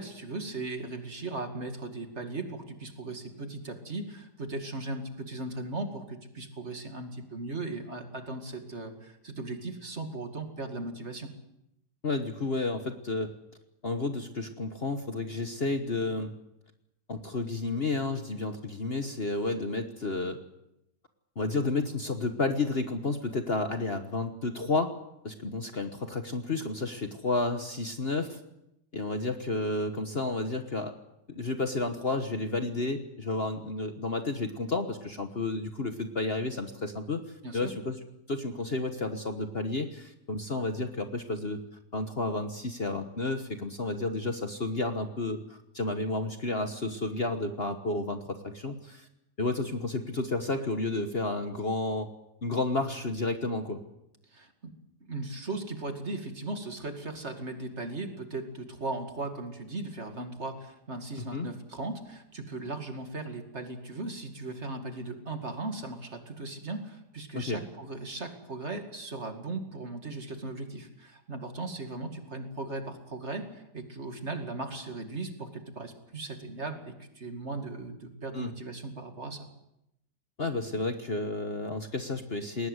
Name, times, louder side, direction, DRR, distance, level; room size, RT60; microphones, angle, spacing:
voice 1, 0.0-11.3 37.4-37.7 54.3-54.7 55.0-79.5, right 2 dB, 40° right, 6 dB, 2.5 m, -38 dB
voice 2, 12.0-13.3 13.8-16.3 17.1-20.4 21.4-24.9 25.2-28.4 28.9-31.0 31.3-37.2 37.5-38.0 38.3-41.6 41.9-49.1 49.4-52.1 52.4-53.8 61.3-61.5 67.3-67.6 78.3-78.5 80.4-82.7, left 2 dB, 40° left, 7 dB, 1.4 m, -31 dB
20.5 x 19.0 x 8.0 m, 0.85 s
omnidirectional pair, 1.8 m